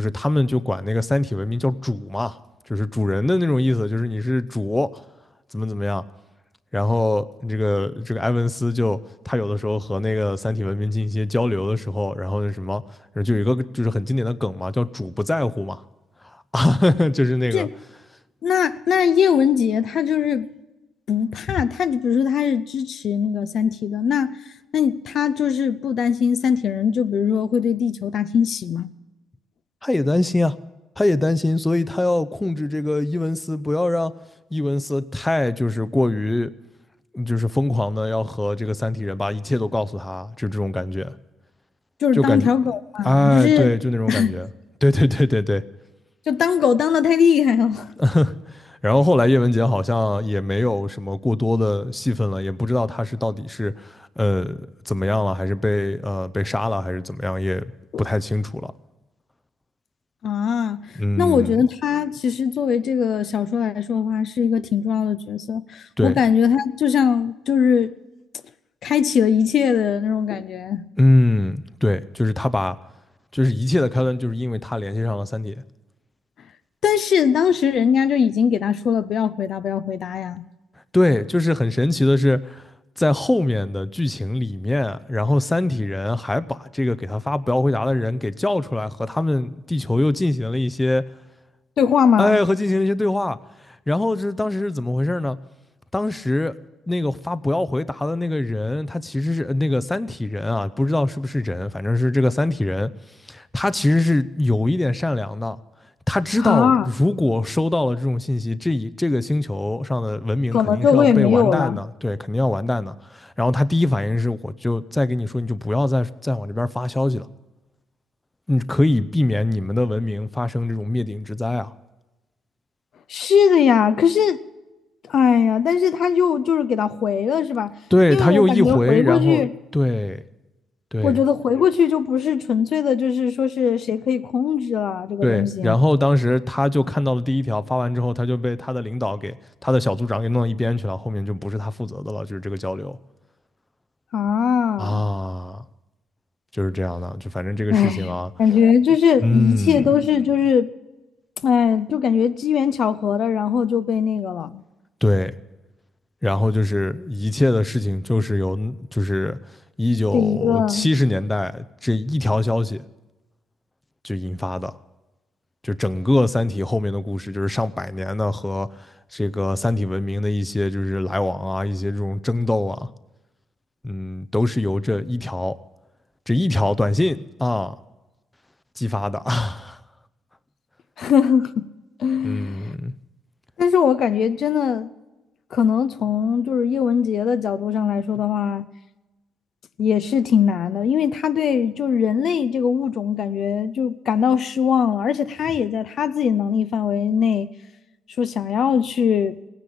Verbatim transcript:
就是他们就管那个三体文明叫主嘛，就是主人的那种意思，就是你是主，怎么怎么样。然后这个这个埃文斯就他有的时候和那个三体文明进行一些交流的时候，然后那什么，就有一个就是很经典的梗嘛，叫主不在乎嘛，啊，就是那个。那那叶文洁他就是不怕，他就比如说他是支持那个三体的，那那他就是不担心三体人就比如说会对地球大清洗吗？他也担心啊，他也担心，所以他要控制这个伊文斯，不要让伊文斯太就是过于就是疯狂的要和这个三体人把一切都告诉他，就这种感觉，就是当条狗嘛，哎，就是、对，就那种感觉，对对对对对，就当狗当的太厉害了。然后后来叶文洁好像也没有什么过多的戏份了，也不知道他是到底是呃怎么样了，还是被呃被杀了，还是怎么样，也不太清楚了。啊，那我觉得他其实作为这个小说来说的话，是一个挺重要的角色。我感觉他就像就是开启了一切的那种感觉。嗯，对，就是他把就是一切的开端，就是因为他联系上了三体。但是当时人家就已经给他说了，不要回答，不要回答呀。对，就是很神奇的是，在后面的剧情里面，然后三体人还把这个给他发不要回答的人给叫出来，和他们地球又进行了一些对话吗？哎，和进行了一些对话。然后是当时是怎么回事呢？当时那个发不要回答的那个人，他其实是那个三体人啊，不知道是不是人，反正是这个三体人，他其实是有一点善良的。他知道，如果收到了这种信息，这这个星球上的文明肯定是要被完蛋的，对，肯定要完蛋的。然后他第一反应是，我就再跟你说，你就不要再再往这边发消息了，你可以避免你们的文明发生这种灭顶之灾啊。是的呀，可是，哎呀，但是他又就是给他回了，是吧？对，他又一回，然后对。对，我觉得回过去就不是纯粹的，就是说是谁可以控制了这个东西。对，然后当时他就看到了第一条，发完之后他就被他的领导给他的小组长给弄到一边去了，后面就不是他负责的了，就是这个交流。啊啊，就是这样的，就反正这个事情啊，感觉就是一切都是就是，嗯、哎，就感觉机缘巧合的，然后就被那个了。对，然后就是一切的事情就是由就是。一九七十年代这一条消息就引发的，就整个三体后面的故事，就是上百年的和这个三体文明的一些就是来往啊，一些这种争斗啊，嗯，都是由这一条这一条短信啊激发的。嗯，但是我感觉真的可能从就是叶文洁的角度上来说的话。也是挺难的，因为他对就人类这个物种感觉就感到失望了，而且他也在他自己能力范围内说想要去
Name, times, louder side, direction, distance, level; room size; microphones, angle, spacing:
voice 1, 0.0-2.4 2.7-4.9 5.5-6.0 6.7-12.8 13.2-15.8 16.5-17.7 29.8-30.6 31.0-34.1 34.5-36.5 37.1-41.1 42.1-42.5 43.0-44.5 44.8-45.6 48.0-57.7 58.0-58.7 61.0-61.6 66.0-66.2 71.0-72.8 73.3-75.6 80.9-82.6 83.0-91.0 92.2-93.4 93.7-95.4 95.9-96.5 96.9-102.9 103.3-105.6 106.1-117.3 118.5-121.7 127.9-129.4 129.7-130.2 130.9-131.2 135.2-139.4 139.6-143.0 144.8-145.6 146.5-148.3 149.2-149.8 155.0-155.4 156.2-159.4 159.8-162.8 164.0-164.7 165.6-172.9 173.8-175.6 176.3-177.7 178.8-179.8 182.2-182.9, left 2 dB, 15° left, 0.6 m, -22 dB
voice 2, 18.4-20.5 21.1-24.4 24.7-28.9 42.0-43.7 44.1-44.4 46.3-47.9 57.9-58.0 60.2-60.8 61.2-67.9 68.8-70.8 76.8-80.4 91.8-92.4 106.4-106.9 110.5-111.8 123.1-124.4 125.1-127.7 128.1-129.5 131.0-135.7 144.1-145.0 147.7-148.1 148.4-150.7 151.4-154.6 160.1-160.9 181.0-181.7 182.0-182.7 183.6-184.9 185.5-188.7 189.8-197.5 198.2-199.4, left 7 dB, 60° left, 0.6 m, -20 dB
16.5 x 10.0 x 8.5 m
cardioid pair, 90°, 0 cm